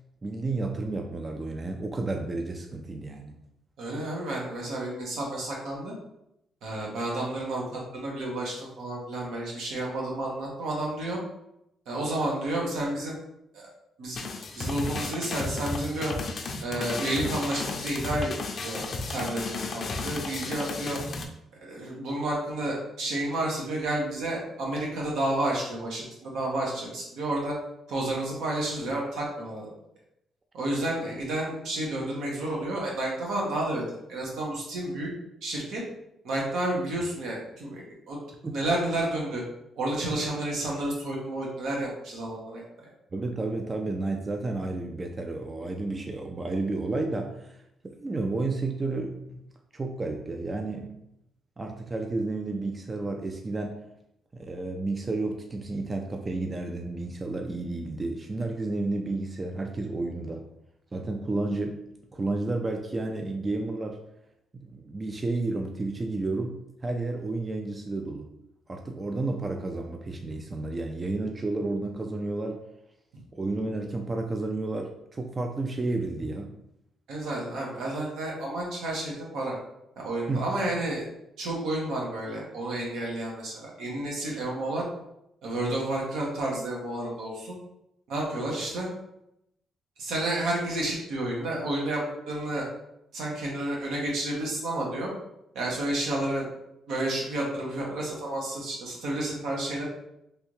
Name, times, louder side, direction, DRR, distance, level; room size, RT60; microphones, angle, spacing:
voice 1, 0.2-3.4 38.4-38.5 43.1-47.5 47.8-49.2 49.7-51.0 51.6-53.8 54.3-60.4 60.9-61.8 62.1-64.0 64.5-68.3 68.7-72.6 73.3-76.5 80.3-80.5, right 2 dB, 25° right, 3 dB, 0.4 m, -31 dB
voice 2, 3.8-5.9 6.6-11.2 11.9-13.2 13.5-13.7 14.0-14.3 14.6-16.1 16.6-18.3 18.6-21.0 21.5-27.6 27.9-29.7 30.5-33.8 34.1-35.1 35.4-35.8 36.2-38.2 38.5-39.4 39.8-42.9 73.1-73.2 77.1-79.6 80.0-81.1 81.4-84.8 85.4-87.6 88.1-88.9 90.0-92.7 93.1-95.1 95.5-96.5 96.9-99.8, right 1 dB, 80° right, -3 dB, 1.1 m, -31 dB
sound 1, 14.1-21.2, left 3 dB, 50° left, 0.5 m, -33 dB
3.3 x 2.7 x 3.1 m, 0.81 s
cardioid pair, 90°, 0 cm